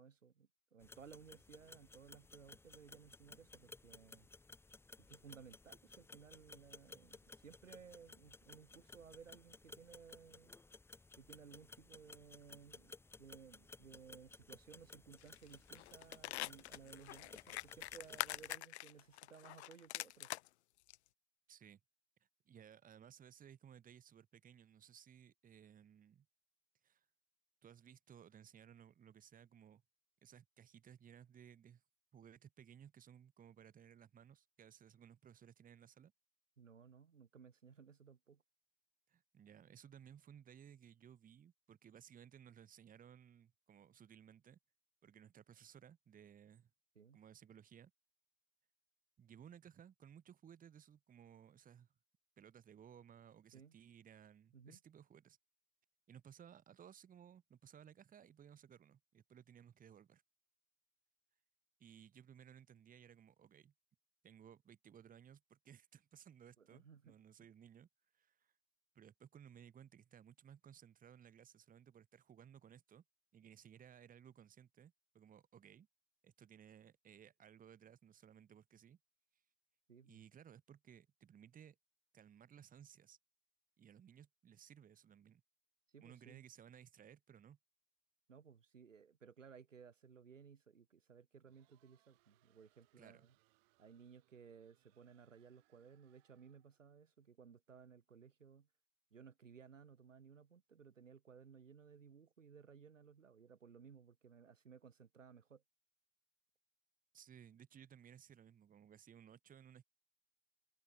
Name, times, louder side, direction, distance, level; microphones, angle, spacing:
voice 1, 0.0-4.3 5.0-10.6 11.2-20.3 36.6-38.4 47.0-47.2 53.5-53.8 54.5-54.8 66.6-67.2 79.9-80.2 85.9-86.4 88.3-93.3 93.8-98.7 99.1-105.6, right 6 dB, 85° right, 2.0 m, -59 dB
sound 1, 0.8-18.6, left 3 dB, 5° left, 1.0 m, -59 dB
sound 2, 15.2-15.5 15.7-20.5 20.9-21.0, left 16 dB, 65° left, 0.5 m, -45 dB
voice 2, 21.5-21.8 22.2-26.3 26.8-27.1 27.6-29.8 30.2-31.8 32.1-36.1 39.1-44.6 45.0-46.7 47.1-47.9 49.2-51.9 52.4-55.4 56.1-60.2 61.8-63.7 64.2-67.9 68.1-68.5 68.9-73.0 73.3-75.9 76.2-79.0 79.3-79.4 80.0-81.8 82.1-83.2 83.8-85.4 86.0-87.6 93.0-93.3 107.1-109.8, right 8 dB, 20° right, 2.5 m, -60 dB
sound 3, 91.5-96.8, right 28 dB, 50° right, 6.7 m, -79 dB
hypercardioid pair, 100°, 37 cm